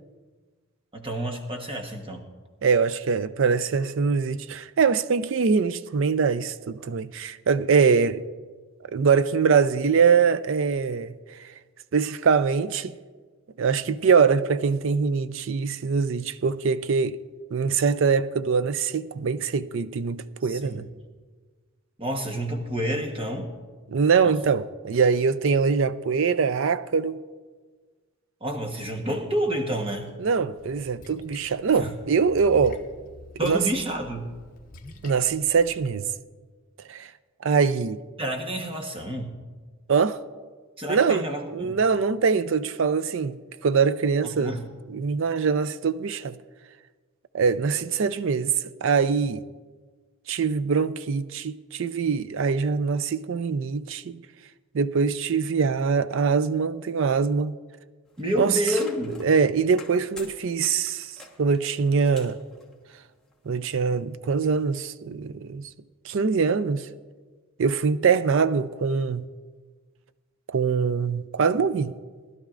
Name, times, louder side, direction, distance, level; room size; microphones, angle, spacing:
voice 1, 0.9-2.2 20.5-20.9 22.0-23.5 24.2-24.3 28.4-30.1 31.7-31.9 33.4-34.3 38.2-39.3 40.8-41.8 44.2-44.6 58.2-59.2, equal, 25° right, 1.1 m, -29 dB
voice 2, 2.6-8.2 8.9-11.5 11.9-13.0 13.6-17.2 17.5-20.9 23.9-27.2 30.2-32.8 33.4-33.6 35.0-36.1 36.9-37.1 37.4-38.0 39.9-40.2 40.9-41.2 41.5-44.6 44.9-46.4 47.3-48.5 48.8-49.4 50.3-54.2 54.7-57.5 58.4-58.6 59.2-61.1 61.4-62.4 63.5-65.7 66.0-66.9 67.6-69.3 70.5-71.9, right 5 dB, 60° right, 0.4 m, -23 dB
Splash splatter, 30.6-35.9, left 2 dB, 40° left, 0.8 m, -46 dB
sound 1, 58.1-63.4, left 3 dB, 5° left, 1.2 m, -47 dB
19.5 x 12.0 x 2.5 m
head